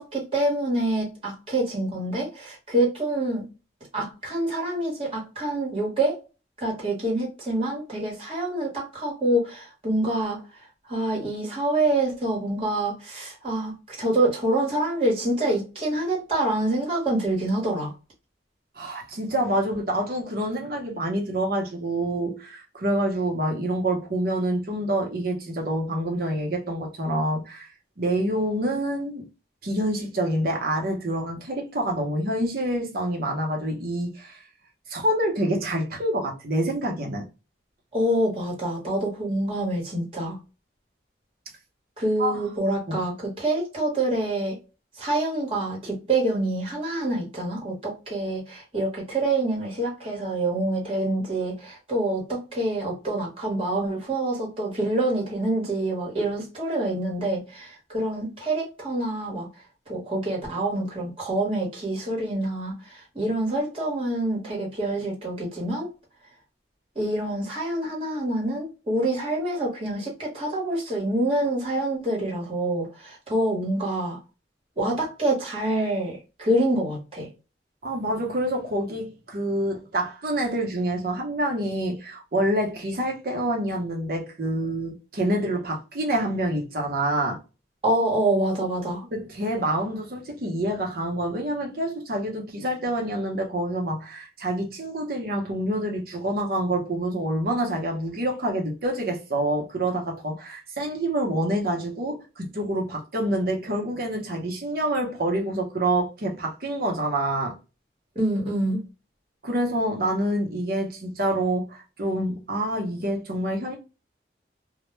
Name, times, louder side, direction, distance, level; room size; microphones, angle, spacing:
voice 1, 0.0-3.5 3.9-6.2 6.6-10.4 10.9-17.9 37.9-40.4 42.0-44.6 45.0-59.5 59.9-65.9 66.9-74.2 74.8-77.3 87.8-89.0 108.1-108.8, right 1 dB, 30° right, 1.0 m, -26 dB
voice 2, 18.8-27.7 28.0-29.3 29.6-34.4 34.9-37.2 42.2-42.4 42.9-43.0 77.8-87.4 89.1-107.5 109.4-113.8, right 1 dB, 55° right, 0.7 m, -27 dB
2.1 x 2.1 x 2.9 m
head